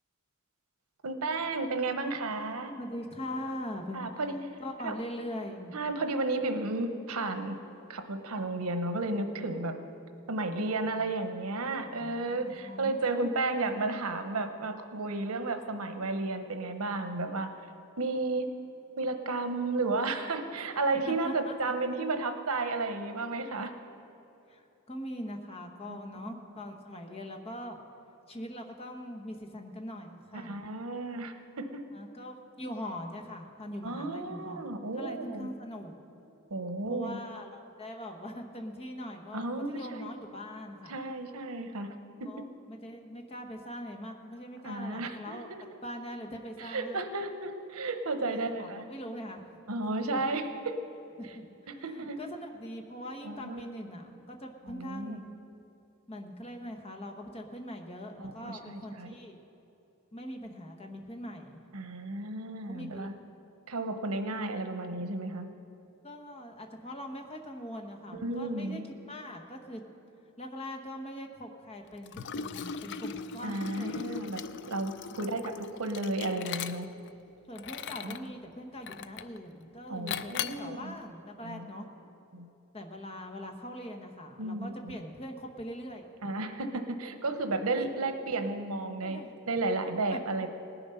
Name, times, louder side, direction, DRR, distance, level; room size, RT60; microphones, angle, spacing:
voice 1, 1.0-2.7 3.9-4.3 4.8-4.9 5.7-7.6 7.9-9.8 10.3-17.5 18.0-18.5 19.0-23.7 25.9-26.4 30.3-31.8 33.8-35.5 36.5-37.2 39.3-40.1 40.9-42.0 44.6-45.6 46.6-48.8 49.7-50.8 51.8-52.2 53.2-53.7 54.7-55.2 58.2-59.1 61.7-63.1 63.7-65.5 68.1-68.8 73.4-74.4 74.7-76.9 78.0-78.2 79.9-80.9 81.4-81.9 82.3-82.4 84.4-85.0 86.2-89.2 89.5-90.5, right 2 dB, 85° right, 7 dB, 0.9 m, -33 dB
voice 2, 2.8-4.1 4.6-5.7 11.8-12.9 21.0-21.5 24.5-27.8 28.3-30.5 31.9-34.6 34.9-36.0 36.9-41.0 42.2-45.5 45.8-47.0 48.3-49.6 50.0-50.2 51.2-55.2 56.1-59.4 60.1-61.6 62.7-63.1 66.0-69.8 70.4-74.0 75.1-75.3 77.5-81.9 82.7-86.1 87.8-88.0 89.0-89.3 90.1-90.5, equal, 30° left, 3 dB, 1.1 m, -42 dB
Liquid, 72.1-77.1 77.5-78.3 78.9-79.4 80.1-80.7, left 7 dB, 55° left, 0.4 m, -39 dB
19.0 x 7.0 x 5.6 m, 2.9 s
head